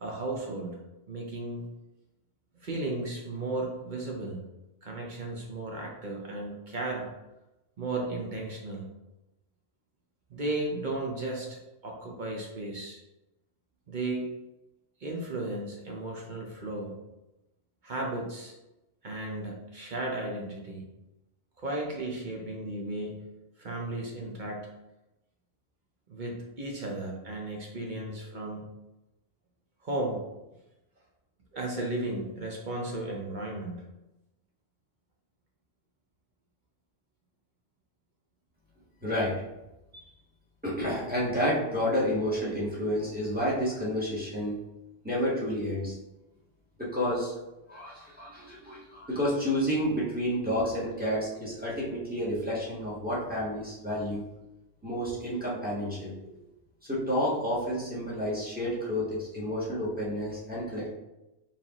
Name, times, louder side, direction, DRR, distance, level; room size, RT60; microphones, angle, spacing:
voice 1, 0.0-0.8 1.1-1.6 2.6-4.4 4.8-7.1 7.8-8.9 10.3-13.0 13.9-14.3 15.0-16.9 17.8-18.5 19.0-20.8 21.6-23.3 23.6-24.7 26.1-28.7 29.8-30.2 31.5-33.8 39.9-40.1, right 2 dB, 45° right, -1 dB, 0.8 m, -35 dB
voice 2, 39.0-39.4 40.6-44.6 45.0-46.0 46.8-47.4 47.7-54.2 54.8-56.3 56.9-60.9, equal, 10° right, -6 dB, 1.2 m, -30 dB
4.8 x 3.3 x 2.9 m, 0.97 s
omnidirectional pair, 1.3 m